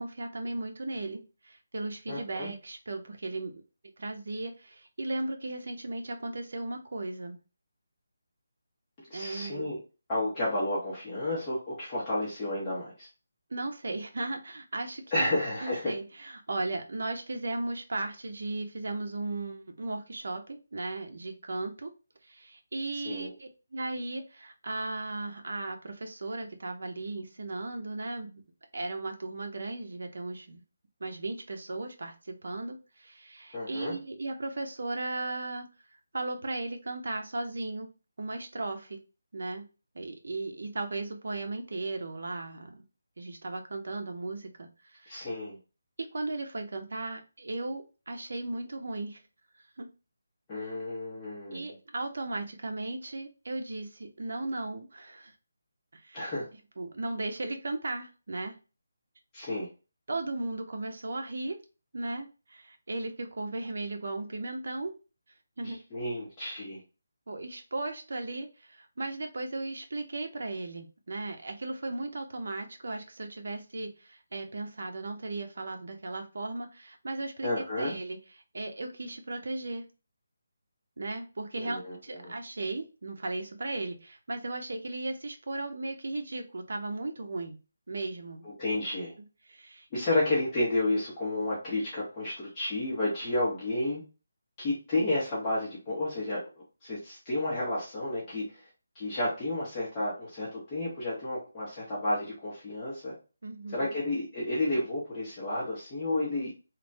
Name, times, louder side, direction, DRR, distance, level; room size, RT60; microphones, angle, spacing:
voice 1, 0.0-3.5 4.0-7.4 9.1-9.7 13.5-15.3 15.6-21.9 22.2-28.4 28.7-30.6 31.0-35.7 36.1-37.9 38.2-39.0 39.3-39.6 39.9-42.8 43.2-45.1 46.0-49.2 49.8-49.9 51.5-55.3 55.9-56.2 56.8-58.5 60.1-61.6 61.9-64.9 65.6-65.8 67.3-77.5 77.8-78.2 78.5-79.8 81.0-87.6 87.9-88.4 89.2-90.0 103.4-103.9, right 2 dB, 60° right, 5 dB, 0.7 m, -36 dB
voice 2, 2.1-2.5 9.1-9.8 10.1-13.1 15.1-15.9 22.9-23.3 33.5-33.9 45.1-45.6 50.5-51.8 56.1-56.5 59.3-59.7 65.6-66.8 77.4-77.9 81.5-82.3 88.4-89.1 89.9-94.0 94.6-98.7 98.9-103.1 103.7-106.5, left 1 dB, 15° left, -8 dB, 0.7 m, -31 dB
3.2 x 2.1 x 2.5 m, 0.31 s
hypercardioid pair, 175°, 0 cm